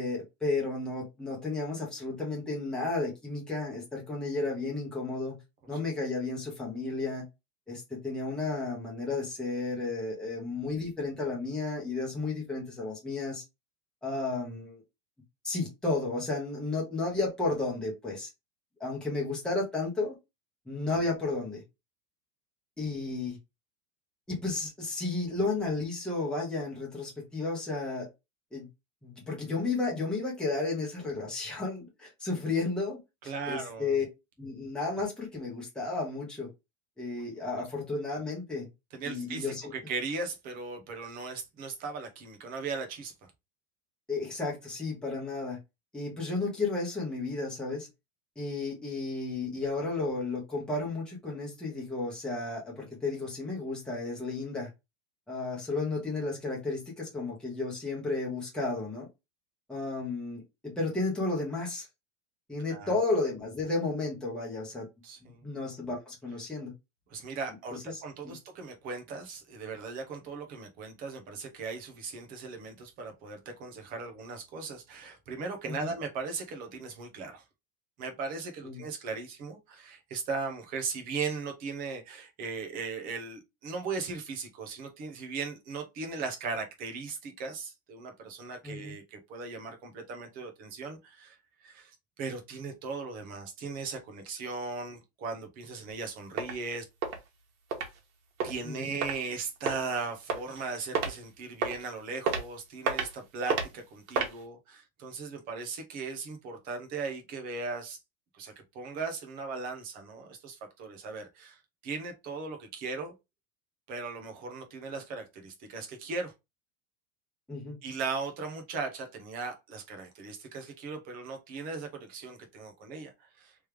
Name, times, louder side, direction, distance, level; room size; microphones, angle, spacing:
voice 1, 0.0-5.4 5.7-7.2 7.7-13.4 14.0-14.8 15.4-18.3 18.8-20.1 20.7-21.6 22.8-23.4 24.3-28.1 28.5-28.7 29.0-34.0 34.4-36.5 37.0-38.7 39.0-39.7 44.1-45.6 45.9-47.9 48.4-54.7 55.3-59.1 59.7-61.9 62.5-64.9 65.2-66.7 67.7-68.4 75.7-75.9 78.6-78.8 88.6-88.9 98.6-99.0 117.5-117.8, left 3 dB, ahead, 1.1 m, -33 dB
voice 2, 33.3-34.0 37.5-37.6 38.9-43.1 62.7-62.9 65.0-65.4 67.1-77.4 78.0-96.8 98.4-108.0 108.4-113.1 113.9-116.3 117.8-123.1 123.4-123.5, right 4 dB, 20° right, 0.7 m, -38 dB
sound 1, 95.9-96.0 96.4-96.5 97.0-97.2 97.7-97.9 98.4-98.5 99.0-99.1 99.7-99.9 100.3-100.6 100.9-101.1 101.6-101.8 102.3-102.4 102.9-103.1 103.5-103.6 104.1-104.3, right 5 dB, 75° right, 1.5 m, -29 dB
3.2 x 3.2 x 3.3 m
supercardioid pair, 175°, 41 cm